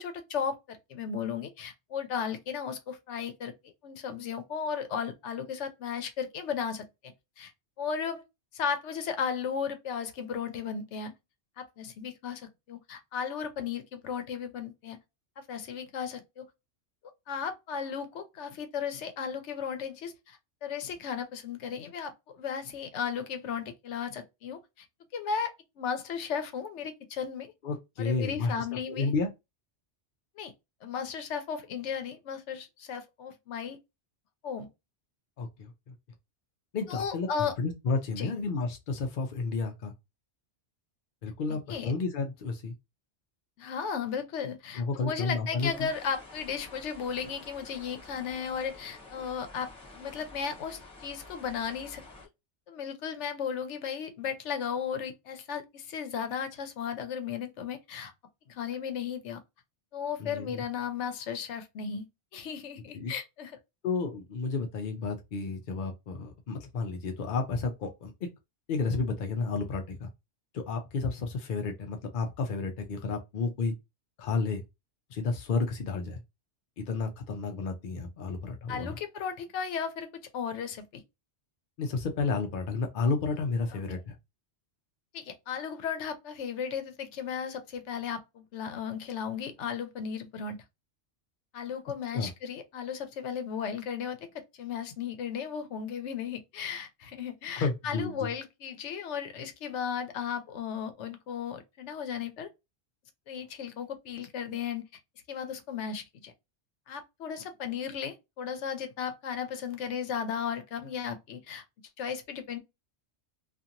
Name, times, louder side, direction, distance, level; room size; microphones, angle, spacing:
voice 1, 0.0-3.5 3.8-7.5 7.8-8.2 8.5-11.1 11.6-15.0 15.4-16.5 17.3-24.6 25.1-25.5 25.8-27.5 28.0-29.1 30.4-30.5 30.8-33.8 34.4-34.7 36.9-37.5 38.2-38.3 41.7-41.9 43.6-49.7 50.0-52.0 52.7-58.1 58.5-59.4 59.9-62.0 62.3-63.5 78.7-80.1 80.3-81.0 83.7-83.8 85.1-90.6 91.5-102.5 103.3-104.8 105.3-106.3 106.9-111.6 112.0-112.6, left 7 dB, 80° left, 0.9 m, -35 dB
voice 2, 27.6-29.3 35.4-35.9 36.7-39.9 41.2-42.8 44.8-45.9 60.2-60.6 62.9-63.1 63.8-68.1 68.7-70.1 70.5-73.7 74.2-74.6 75.1-76.2 76.8-79.0 81.8-84.2 92.1-92.3 97.6-98.3, left 4 dB, 60° left, 0.6 m, -31 dB
sound 1, 45.6-52.3, left 2 dB, 5° left, 0.8 m, -50 dB
2.8 x 2.5 x 2.4 m
omnidirectional pair, 1.2 m